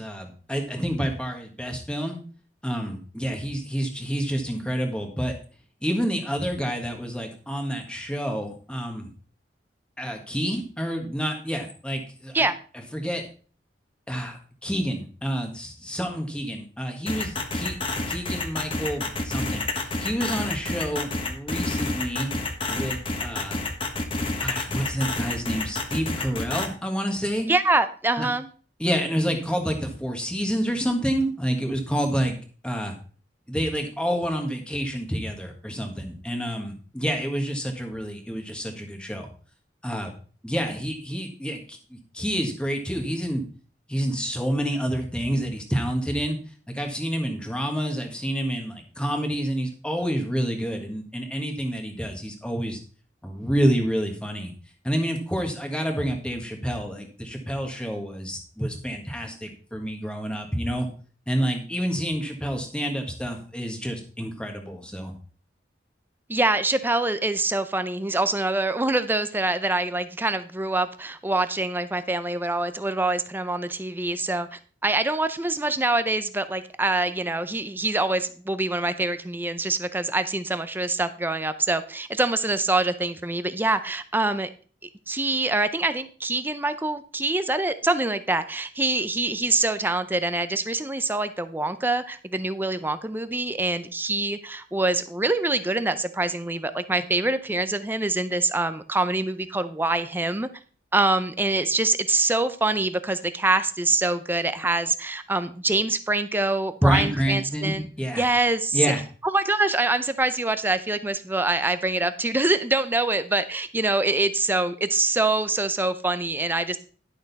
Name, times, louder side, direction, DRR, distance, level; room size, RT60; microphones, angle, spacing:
voice 1, 0.0-2.2 2.6-5.3 5.8-9.1 10.0-12.5 12.9-13.2 14.1-17.8 18.1-22.3 22.7-23.6 24.4-27.5 28.2-28.3 28.8-32.3 32.6-32.9 33.5-39.3 39.8-40.1 40.4-43.4 43.9-46.4 46.7-52.8 53.2-54.5 54.8-60.9 61.3-65.1 106.8-108.2 108.7-109.0, equal, 5° left, 3 dB, 1.5 m, -28 dB
sound 1, 17.1-26.7, left 2 dB, 30° left, 1.2 m, -29 dB
voice 2, 27.5-28.5 66.3-84.5 85.1-100.5 100.9-107.9 108.2-108.8 109.2-116.8, right 2 dB, 10° right, 11 dB, 0.5 m, -25 dB
11.0 x 6.4 x 4.1 m, 0.42 s
head